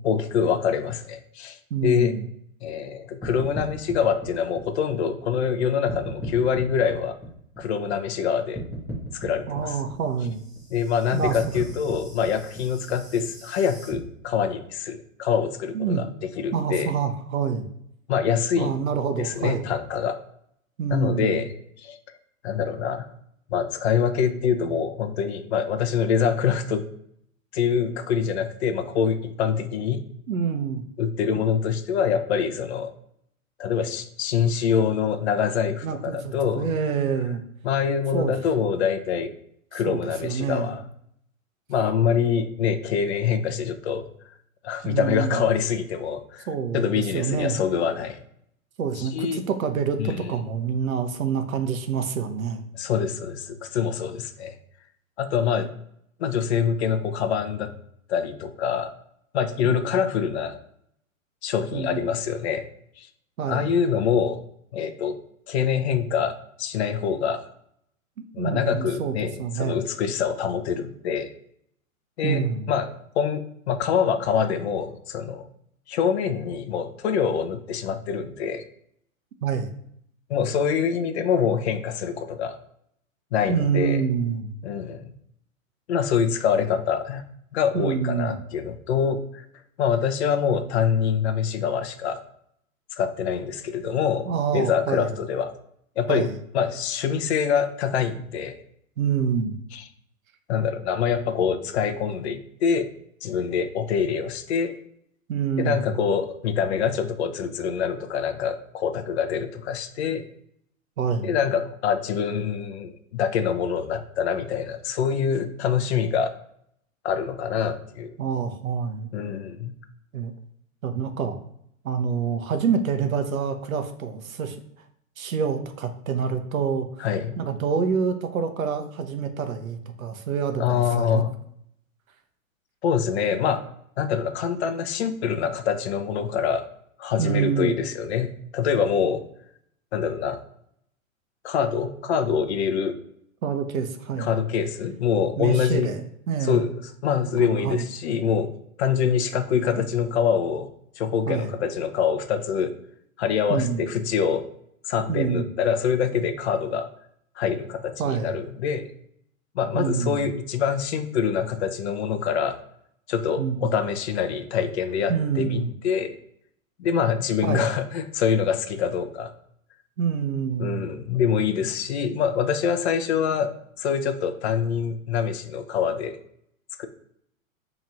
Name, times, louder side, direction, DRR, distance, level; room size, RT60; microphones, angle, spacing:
voice 1, 0.0-2.1 2.6-7.2 7.6-8.6 9.1-9.8 10.7-16.0 16.4-16.9 18.1-18.8 19.2-20.2 20.9-21.5 21.8-22.0 22.4-23.1 23.5-26.8 27.5-30.0 31.0-32.9 33.6-36.7 37.6-39.3 39.7-40.8 41.7-44.1 44.6-46.5 46.7-48.2 49.0-49.4 50.0-50.3 52.7-54.6 55.2-55.7 56.2-57.7 58.1-58.9 59.3-60.6 61.4-62.7 63.0-63.1 63.5-64.4 64.7-65.2 65.5-67.4 68.3-71.3 72.2-72.9 73.2-75.5 75.9-78.6 80.3-82.6 83.3-84.0 84.6-85.1 85.9-87.2 87.5-89.4 89.8-92.2 93.0-95.5 96.0-96.3 96.5-98.6 99.7-99.8 100.5-102.9 103.2-104.7 105.6-110.2 111.2-116.3 117.0-118.1 119.1-119.7 127.0-127.4 130.6-131.3 132.8-133.6 134.0-136.6 137.0-139.2 139.9-140.4 141.4-142.9 144.2-145.9 146.4-146.7 147.0-148.5 148.8-150.7 151.0-152.7 153.2-154.5 154.8-156.9 157.4-158.9 159.6-162.6 163.1-166.2 166.8-169.3 170.6-173.5 173.8-176.2 176.8-176.9, left 7 dB, 55° left, 9 dB, 0.5 m, -25 dB
voice 2, 1.7-2.3 9.5-10.4 11.1-11.4 15.7-16.0 16.5-17.7 18.6-19.7 20.8-21.4 30.3-30.8 35.8-37.4 38.1-38.3 39.9-40.7 44.8-45.5 46.5-47.6 48.8-52.7 59.6-59.7 61.7-62.1 63.4-63.7 68.4-69.8 72.2-72.7 79.4-79.7 83.5-84.6 87.7-88.4 94.2-95.1 96.1-96.3 99.0-99.6 105.3-105.8 111.0-111.3 118.2-119.1 120.1-120.3 120.8-121.4 121.8-124.6 125.2-127.1 127.4-131.2 137.2-137.7 143.4-144.3 145.4-146.0 146.3-146.6 147.4-147.8 151.3-151.5 153.5-153.8 155.1-155.5 158.0-158.4 159.7-160.3 163.4-163.8 165.1-165.7 167.4-167.7 170.0-170.9, right 6 dB, 80° right, 7 dB, 0.7 m, -27 dB
sound 1, 3.2-5.6 5.9-8.2 8.5-13.9, right 1 dB, ahead, 0.4 m, -37 dB
2.9 x 2.4 x 4.2 m, 0.71 s
hypercardioid pair, 120°, 41 cm